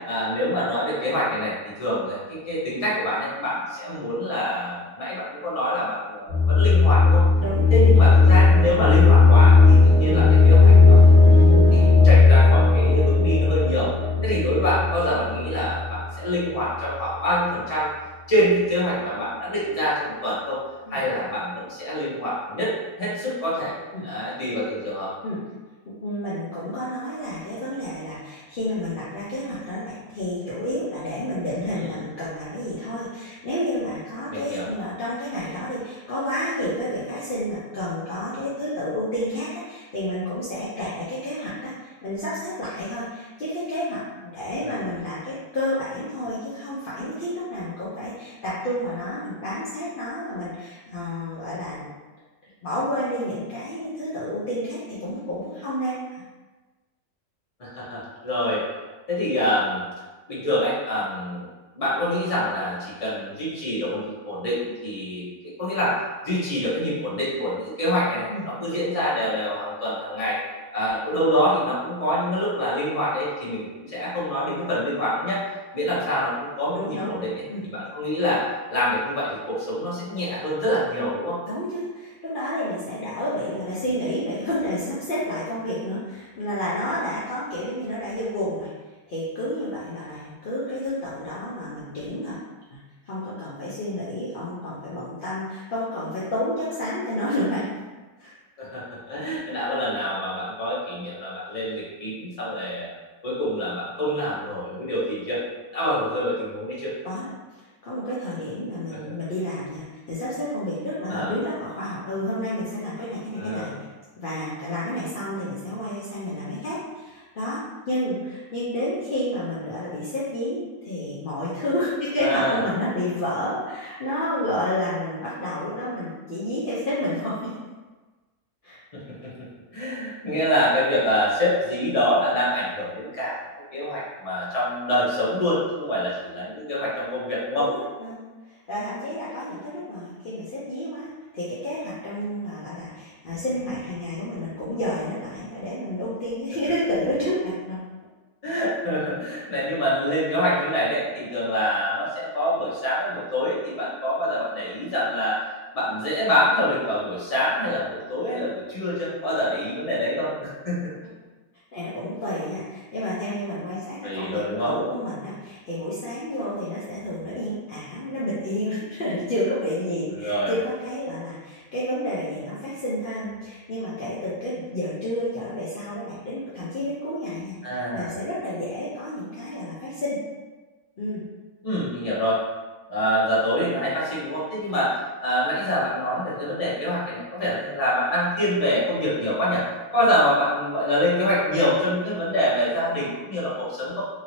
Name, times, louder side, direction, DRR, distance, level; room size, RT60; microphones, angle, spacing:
voice 1, 0.0-7.2 7.7-13.9 14.2-17.9 18.3-20.6 20.9-23.8 24.0-25.1 31.7-32.0 34.3-34.7 44.6-44.7 57.6-58.6 59.1-59.9 60.3-61.5 61.7-65.3 65.6-70.4 70.7-75.4 75.7-81.4 98.6-102.9 103.2-105.4 105.7-106.9 108.9-109.0 111.1-111.3 113.3-113.8 122.2-122.7 128.9-129.3 129.7-133.4 133.7-137.7 148.4-155.4 155.7-160.9 164.0-164.7 170.2-170.5 177.6-178.2 181.6-182.4 182.9-189.6 189.9-194.0, equal, 30° left, -8 dB, 0.9 m, -25 dB
sound 1, 6.3-16.1, left 4 dB, 15° right, 1.4 m, -15 dB
voice 2, 7.4-7.9 20.9-21.0 23.9-24.1 25.2-25.4 26.0-51.9 52.6-56.0 68.3-68.4 76.7-77.1 77.5-77.6 81.5-88.7 89.1-92.4 92.7-92.8 93.1-97.8 98.2-98.3 107.0-107.3 107.8-113.7 114.2-127.6 128.6-128.8 137.6-138.2 138.5-147.8 161.7-180.2 181.0-181.2, left 1 dB, 55° left, -9 dB, 0.6 m, -30 dB
2.9 x 2.7 x 2.9 m, 1.3 s
omnidirectional pair, 1.6 m